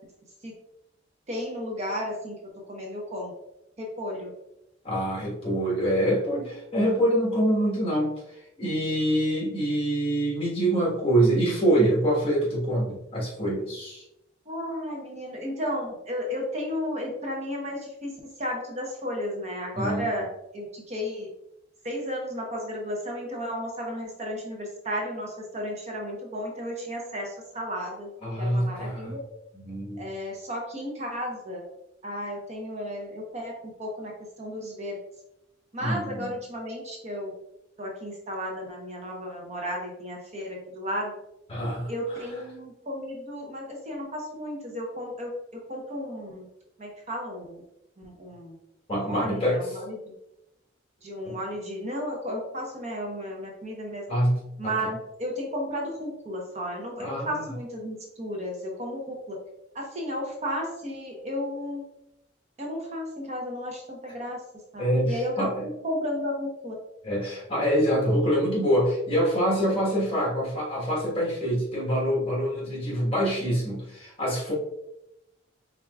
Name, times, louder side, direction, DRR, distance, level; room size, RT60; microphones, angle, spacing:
voice 1, 1.3-2.4 2.7-3.3 3.8-4.3 14.5-18.1 18.4-20.3 20.5-21.3 21.8-28.1 28.4-29.2 30.0-31.6 32.0-34.1 34.4-35.0 35.7-37.3 37.8-41.2 41.9-46.5 46.8-47.6 48.0-48.6 49.0-50.1 51.0-54.1 54.6-59.4 59.7-61.8 62.6-64.4 64.7-66.7, equal, 35° right, 0 dB, 0.8 m, -33 dB
voice 2, 4.8-8.1 8.6-14.0 19.7-20.1 28.2-29.1 29.5-30.1 35.8-36.4 41.5-42.4 48.9-49.6 51.2-51.4 54.1-54.9 57.0-57.4 64.8-65.7 67.0-74.5, right 1 dB, 30° left, -4 dB, 1.3 m, -25 dB
4.7 x 3.7 x 2.3 m, 0.87 s
head